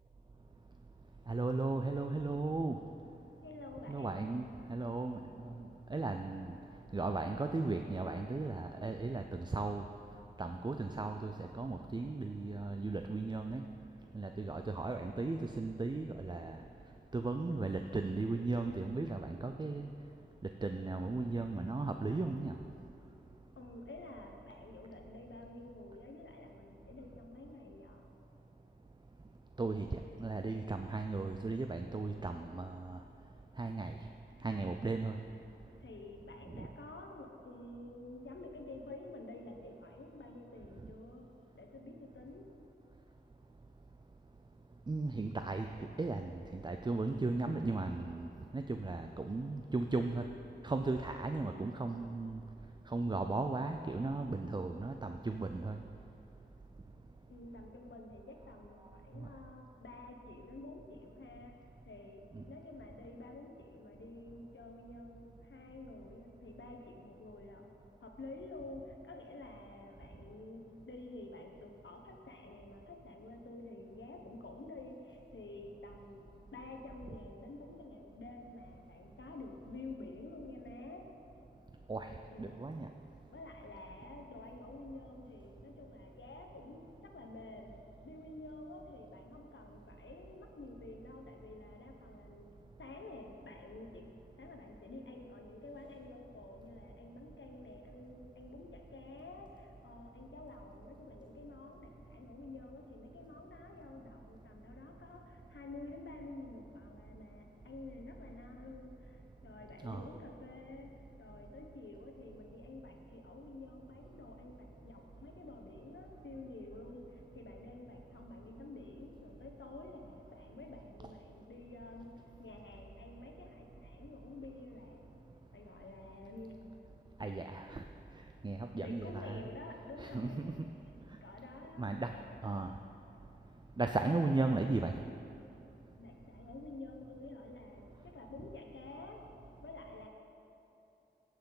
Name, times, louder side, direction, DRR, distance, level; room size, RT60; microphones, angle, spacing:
voice 1, 1.3-2.8 3.9-6.6 6.9-9.8 10.4-13.6 14.1-16.6 17.1-19.9 20.6-22.6 29.6-33.0 33.6-33.9 34.4-35.2 36.5-36.7 44.9-50.3 50.6-52.4 52.9-55.8 59.1-59.3 62.3-62.4 81.9-82.9 109.8-110.1 127.2-127.8 128.4-129.5 130.0-130.6 131.8-132.1 132.4-132.7 133.8-134.9, right 3 dB, 25° right, 6 dB, 0.3 m, -36 dB
voice 2, 3.4-4.3 23.6-28.0 32.2-32.3 35.8-41.3 41.5-42.5 57.3-61.5 61.8-67.7 68.0-81.1 82.3-82.9 83.2-87.7 88.0-92.5 92.8-94.1 94.4-110.9 111.2-125.1 125.5-126.5 128.8-130.4 131.2-132.5 136.0-139.2 139.6-140.1, left 2 dB, 85° left, 3 dB, 0.9 m, -50 dB
15.0 x 5.8 x 3.9 m, 3.0 s
wide cardioid pair, 65°, 19 cm